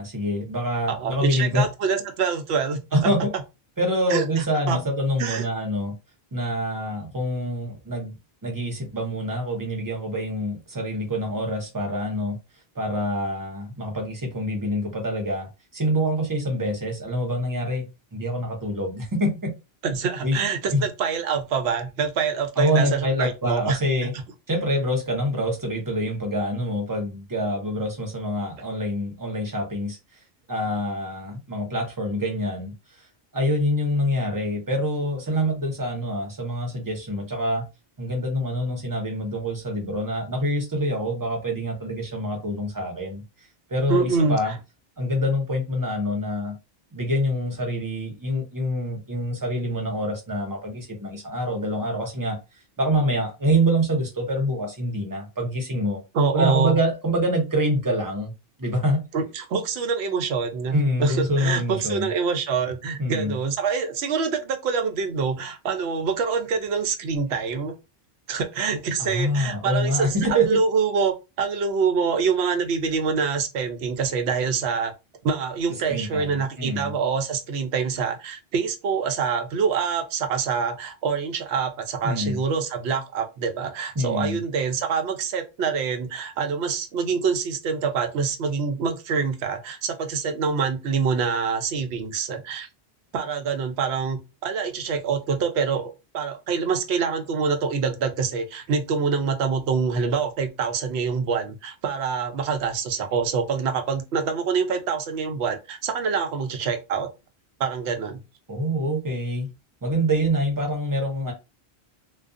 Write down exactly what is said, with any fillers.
Sige baka Oo, baka may i-check out mo na sa twelve twelve. Pero dun sa ano, sa tanong mo na ano, na kung nag nag-iisip ba muna ako, binibigyan ko ba yung sarili ko ng oras para ano, para makapag-isip kung bibilhin ko pa talaga. Sinubukan ko siya isang beses, alam mo bang nangyari? Hindi ako nakatulog. Di Tas nag-pile up pa ba? Nag-pile up pa yung Oo, nasa nag-pile up cart mo? pa kasi siyempre browse ka ng browse, tuloy-tuloy yung pag-aano mo, pag, ah, ba-browse mo sa mga online online shoppings, ah, mga platform ganyan. Ayun, yun yung nangyari. Pero salamat dun sa ano, ah, sa mga suggestion mo tsaka ang ganda nung ano, nung sinabi mo tungkol sa libro na na-curious tuloy ako baka puwede nga talaga siyang makatulong sa'kin. Pero isa Mm. pa, ang ganda nung point mo na ano, na bigyan yung sarili yung yung yung sarili mo ng oras na makapag-isip ng isang araw, dalawang araw kasi nga baka mamaya ngayon mo lang siya gusto pero bukas hindi na, paggising mo wala Oo. kumbaga kumbaga nag-crave ka lang, 'di ba? Hmm, bukso ng emosyon. Mm, bugso ng Bukso ng emosyon. emosyon, Mm. gano'n. Saka eh, siguro dagdag ko lang din 'no, ano, magkaroon ka din ng screen time. Kasi Ah, oo parang nga. isa sa ang luho mo ang luho mo yung mga nabibili mo na spending kasi dahil sa mga yung Screen pressure na time, nakikita mo mm. o sa screen time sa Facebook, sa Blue app, saka sa Orange app, at saka Mm. siguro sa Black app, 'di ba? So Mm. ayun din, saka mag-set na rin, ano mas maging consistent ka pa at mas maging mag-firm ka sa pagse-set ng monthly mo na savings. Para gano'n, parang, "Hala, iche-check out ko 'to pero para kaila mas kailangan ko muna 'tong idagdag kasi need ko munang matamo 'tong" halimbawa five thousand ngayong buwan para makagastos ako. So 'pag nakapag natamo ko na yung five thousand ngayong buwan, saka na lang ako magche-check out, parang gano'n. Oh, okey. Maganda yun, ah, yung parang merong ma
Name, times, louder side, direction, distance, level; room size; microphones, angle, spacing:
voice 1, 0.0-1.7 2.9-3.3 3.8-6.0 6.3-8.1 8.4-12.4 12.7-19.5 20.2-20.4 20.7-20.8 22.6-24.1 24.5-30.0 30.5-32.7 33.3-37.7 38.0-43.2 43.7-44.5 45.0-46.5 46.9-52.4 52.8-56.0 56.3-58.3 58.6-59.0 60.7-62.1 63.0-63.3 69.0-70.5 75.9-76.9 82.0-82.4 84.0-84.4 108.5-109.5 109.8-111.3, equal, 25° right, 0.6 m, -26 dB
voice 2, 0.9-3.1 4.1-4.8 5.2-5.4 19.8-24.1 43.9-44.5 56.1-56.8 59.1-67.7 68.3-74.9 75.2-92.7 93.1-107.1 107.6-108.2, right 5 dB, 85° right, 0.8 m, -25 dB
2.5 x 2.3 x 2.4 m
omnidirectional pair, 1.1 m